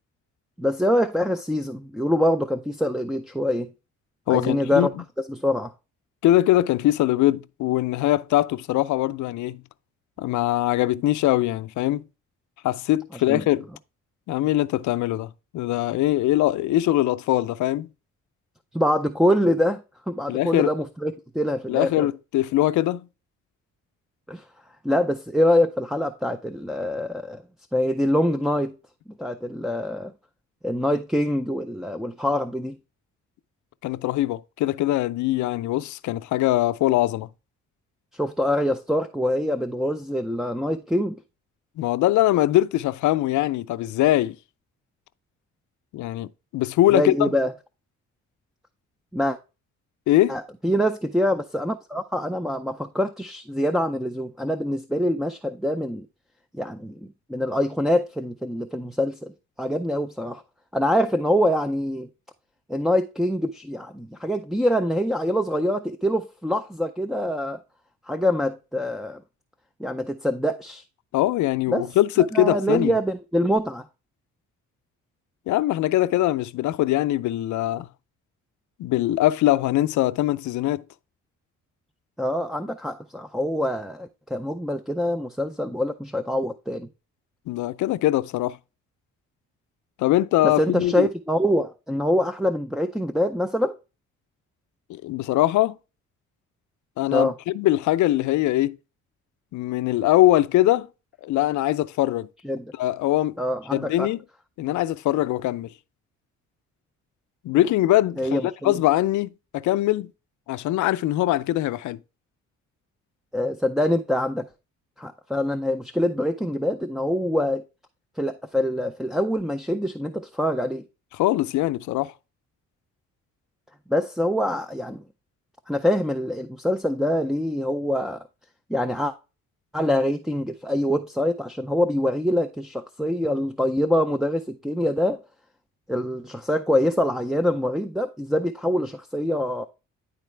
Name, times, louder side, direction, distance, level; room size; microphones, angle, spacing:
voice 1, 0.6-3.7 4.3-4.9 5.3-5.7 13.3-13.5 18.7-19.8 20.1-22.1 24.3-24.4 24.8-27.4 27.7-28.7 29.2-30.1 30.6-32.8 38.1-41.2 46.9-47.5 49.1-49.4 50.3-56.1 56.5-59.3 59.6-60.4 60.7-62.1 62.7-67.6 68.1-69.2 69.8-70.8 71.7-71.9 72.2-73.9 82.2-86.9 90.4-93.8 97.1-97.3 102.4-102.7 103.4-104.1 108.2-108.7 113.3-114.5 115.0-117.6 118.2-120.8 123.9-125.0 125.7-128.2 128.7-129.1 129.7-135.2 135.9-139.7, left 1 dB, ahead, 0.4 m, -24 dB
voice 2, 4.3-4.9 6.2-9.6 10.2-12.0 12.6-13.7 14.3-17.9 20.3-20.7 21.7-23.1 33.8-37.3 41.8-44.4 45.9-47.3 50.1-50.4 71.1-72.9 75.5-77.9 78.8-80.8 87.5-88.6 90.0-91.1 94.9-95.8 97.0-97.3 97.5-98.8 99.5-100.9 101.2-102.3 102.8-103.3 103.7-104.2 104.6-105.7 107.4-110.1 110.5-112.0 121.2-122.1, left 15 dB, 75° left, 0.5 m, -22 dB
10.0 x 4.1 x 3.2 m
cardioid pair, 90°, 30 cm